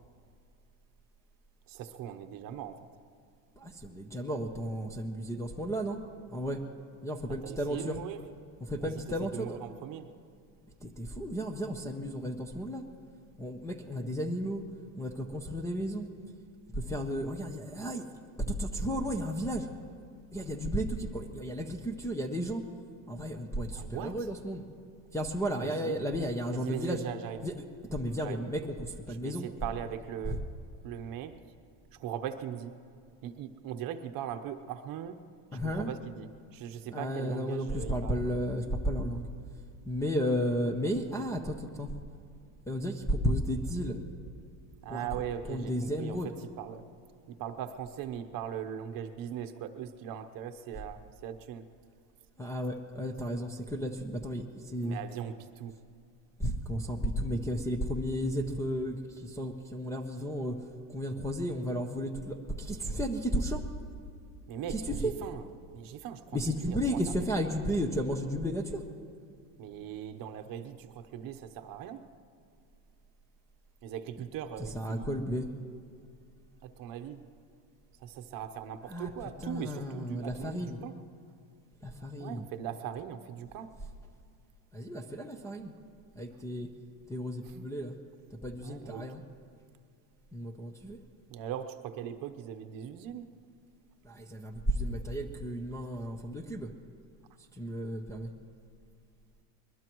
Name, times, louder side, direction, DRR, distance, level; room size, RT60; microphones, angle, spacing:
voice 1, 1.7-2.9 7.3-8.2 8.8-10.1 23.7-24.3 25.5-26.0 26.5-27.4 28.2-28.4 29.1-30.4 30.8-31.4 32.0-32.7 33.2-35.2 35.6-38.2 44.8-46.8 47.3-51.7 54.8-55.8 64.5-65.4 65.7-67.2 69.6-72.1 73.8-75.2 76.6-77.2 78.0-81.0 82.2-83.7 87.4-87.6 88.6-89.1 91.3-93.3, right 9 dB, 45° right, 8 dB, 0.9 m, -40 dB
voice 2, 3.6-6.0 6.3-6.6 7.0-8.0 8.6-9.6 10.8-12.8 13.4-14.6 15.0-16.1 16.7-18.1 18.5-19.7 20.3-22.6 23.1-24.6 25.1-27.0 27.4-27.5 27.9-29.5 35.5-35.9 36.9-39.3 39.9-41.9 42.7-44.0 44.9-45.1 45.5-46.3 52.4-55.0 56.4-63.6 64.7-65.1 66.3-68.8 74.7-75.5 78.9-79.1 79.4-80.8 81.8-82.4 84.7-85.7 86.2-86.7 87.1-88.0 88.3-89.2 90.3-91.0 94.0-96.7 97.6-98.3, equal, 5° left, -2 dB, 0.6 m, -33 dB
22.0 x 20.5 x 3.1 m, 2.3 s
supercardioid pair, 140°, 49 cm